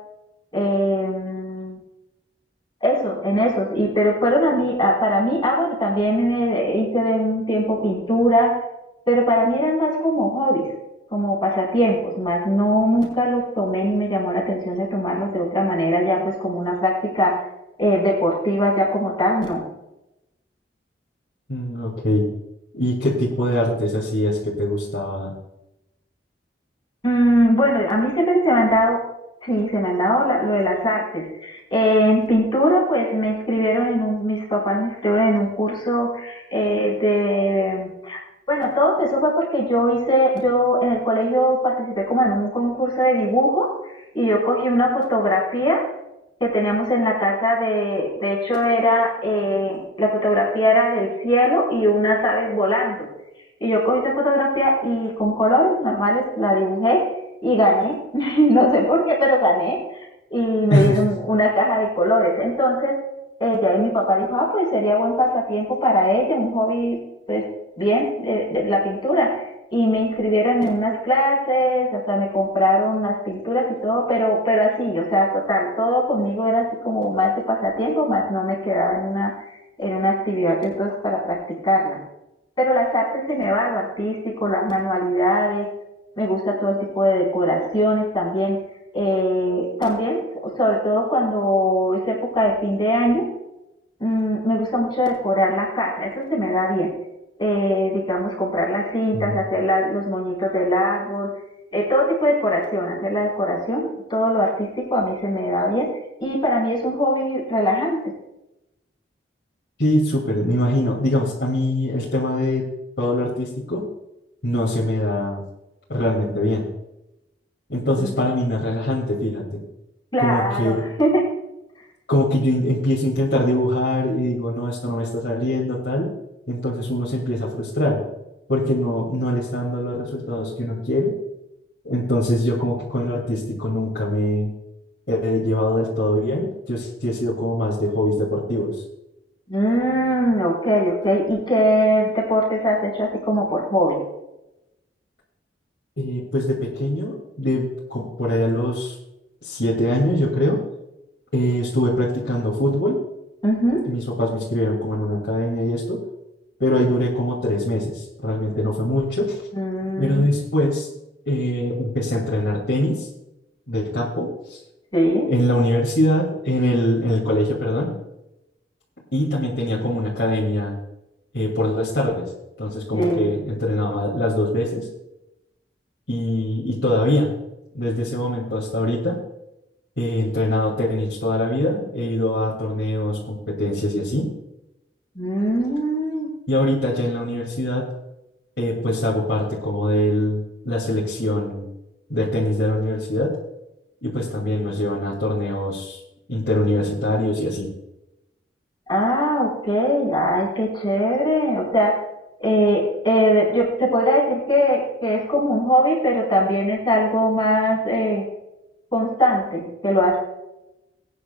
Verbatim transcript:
eh, eso, en esos, y, pero fueron a mí, a- para mí, ah, bueno, también eh, hice un tiempo pintura, pero para mí eran más como hobbies, como pasatiempos, más no, nunca los tomé ni me llamó la atención de tomarlos de otra manera, ya pues como una práctica eh, deportiva, ya como tal, no. Mm, ok. ¿Y qué tipo de artes hacías que te gustaban? Mm, bueno, a mí siempre se me han dado, sí, se me han dado la- lo de las artes. Eh, en pintura, pues me inscribieron en un, mis papás me inscribieron en un curso eh, de, bueno, todo empezó fue porque yo hice, yo en el colegio participé como en un concurso de dibujo y yo cogí una fotografía que teníamos en la casa de, de hecho era, eh, la fotografía era del cielo y unas aves volando. Y yo cogí esa fotografía y con colores normales la dibujé y gané. No sé por qué, pero gané. Y me dieron una caja de colores. Entonces, ella y mi papá dijo, ah, pues sería buen pasatiempo para ella, un hobby, pues bien, de, de la pintura. Y me inscribieron en unas clases, hasta me compraron unas pinturas y todo, pero, pero así, o sea, total, todo conmigo era así como más de pasatiempo, más no me quedaba en una, en una actividad de estos para practicarla. Pero las artes se me va, lo artístico, las manualidades, me gusta todo tipo de decoraciones también. Eh, también, sobre todo cuando es época de fin de año, mm, me gusta mucho decorar la casa, eso se me da bien. Eh, digamos, comprar las cintas, Mm. hacer la- los moñitos del árbol, eh, todo tipo de decoración, hacer la decoración, todo lo artístico a mí se me da bien y para mí es un hobby relajante. Sí, súper, me imagino. Digamos, a mí el tema de todo lo artístico no se me da realmente bien. Entonces, para mí no es relajante, fíjate. Como Claro. que, como que yo in- empiezo a intentar dibujar y digo, no, esto no me está saliendo, tal. Entonces uno se empieza a frustrar porque no, no le está dando los resultados que uno quiere. Entonces yo como que con lo artístico nunca me he llevado del todo bien. Yo sí he sido como más de hobbies deportivos. Mm, ok, ok. ¿Y qué deportes has hecho así como por hobby? Eh, pues de pequeño, de co- por ahí a los siete años, yo creo, eh, estuve practicando fútbol. Ujú. Mis papás me inscribieron como en una academia y esto, pero ahí duré como tres meses. Realmente no fue mucho. Pero Mm, después eh, empecé a entrenar tenis del campo en sí. la universidad, en el, en el colegio, perdón, y también tenía como una academia eh, por las tardes. Entonces como que Sí. entrenaba las dos veces. Y, y todavía, desde ese momento hasta ahorita, he entrenado tenis toda la vida, he ido a torneos, competencias y así. Mm, Y ahorita ya en la universidad, eh, pues hago parte como de la selección de tenis de la universidad y pues también nos llevan a torneos interuniversitarios y así. ah, ok. Ay, qué chévere. O sea, eh, eh, yo te podría decir que, que es como un hobby, pero también es algo más eh, constante que lo haces.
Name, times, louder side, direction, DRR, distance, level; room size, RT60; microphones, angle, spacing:
voice 1, 0.5-1.8 2.8-8.6 9.1-10.6 11.1-17.4 17.8-19.6 27.0-29.0 29.4-38.2 38.5-45.9 46.4-53.1 53.6-57.0 57.4-59.8 60.3-63.0 63.4-67.0 67.3-67.5 67.8-79.3 79.8-82.0 82.6-85.7 86.2-88.6 88.9-93.2 94.0-96.9 97.4-101.3 101.7-105.9 106.2-108.0 118.0-118.1 120.1-121.3 139.5-144.0 153.4-153.8 159.5-160.3 164.9-165.3 172.9-173.3 185.1-186.3 198.9-202.0 202.4-208.2 208.9-210.2, equal, 25° left, -3 dB, 4.6 m, -20 dB
voice 2, 21.5-22.3 22.7-25.3 60.7-61.0 99.1-99.4 109.8-112.6 113.0-113.9 114.4-115.4 115.9-116.7 117.7-119.6 120.2-120.8 122.1-126.1 126.5-128.0 128.5-131.2 131.8-134.5 135.1-138.7 146.0-148.9 149.4-150.6 151.3-153.0 153.8-156.0 156.6-159.4 160.0-160.9 161.3-163.1 163.7-164.6 165.3-167.9 169.1-170.7 171.3-172.3 172.6-174.9 176.1-177.3 177.7-179.2 180.0-184.3 186.5-187.9 188.6-191.7 192.1-193.3 194.0-196.0 196.3-197.7, left 1 dB, 85° left, -5 dB, 2.6 m, -23 dB
19.5 x 9.7 x 2.4 m, 0.91 s
head